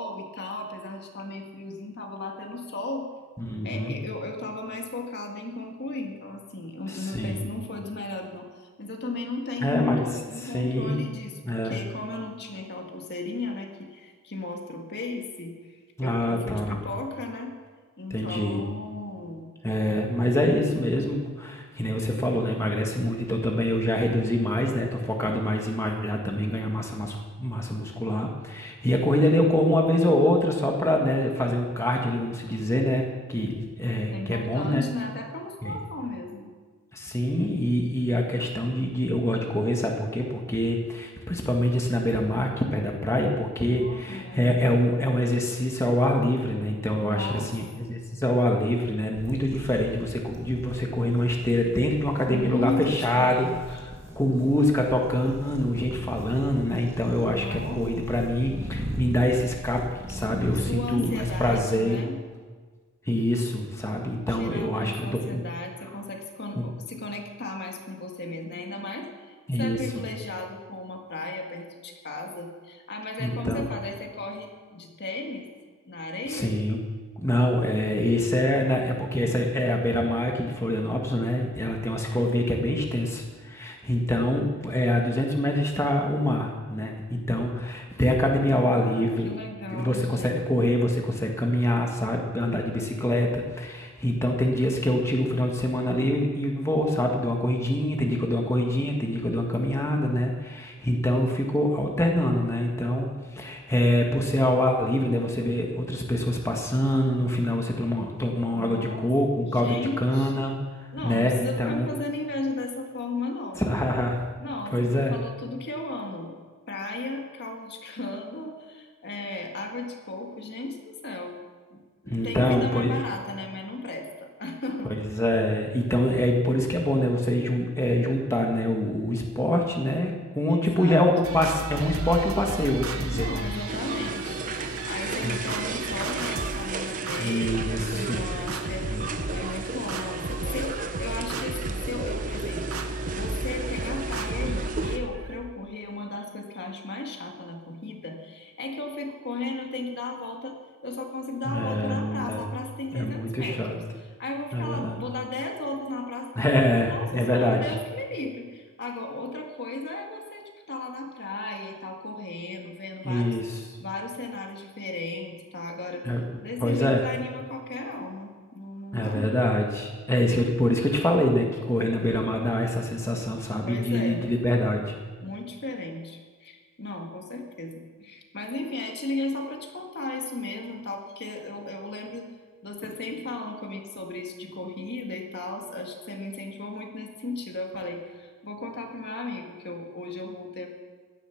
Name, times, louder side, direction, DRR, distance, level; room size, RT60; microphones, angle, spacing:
voice 1, 0.0-3.1 3.6-15.6 16.0-17.6 18.0-19.5 29.2-29.6 34.1-36.5 43.7-44.7 47.0-47.5 52.3-53.6 57.3-57.9 60.6-62.2 64.3-75.5 75.9-76.5 88.6-90.4 108.5-109.1 109.4-110.3 110.9-113.6 114.4-116.3 116.7-121.4 121.7-124.9 130.5-131.0 133.1-142.8 143.1-150.6 150.8-153.8 154.2-156.3 156.9-163.4 163.8-166.1 166.4-169.5 173.6-174.3 175.2-182.3 182.6-190.7, left 2 dB, 50° left, 2 dB, 1.9 m, -35 dB
voice 2, 3.4-4.0 6.9-7.4 9.6-10.1 10.4-11.0 11.4-11.8 16.0-16.8 18.1-18.6 19.6-34.8 35.6-35.8 36.9-53.6 54.1-62.0 63.1-65.4 66.5-66.7 69.5-69.8 73.2-73.6 76.3-76.8 77.2-89.3 89.7-111.9 113.6-114.2 114.7-115.2 122.1-122.9 124.8-133.4 135.2-135.3 137.2-138.2 138.9-139.1 151.4-152.4 152.9-153.8 154.5-155.0 156.4-157.7 163.0-163.6 166.0-166.2 166.6-167.0 168.9-174.9, left 1 dB, 15° left, 1 dB, 1.7 m, -25 dB
sound 1, 49.1-61.6, equal, 15° right, 1.8 m, -39 dB
sound 2, 131.2-145.4, right 2 dB, 65° right, 1.0 m, -34 dB
sound 3, 133.7-145.0, right 3 dB, 35° right, 0.8 m, -34 dB
16.5 x 11.5 x 6.0 m, 1.5 s
head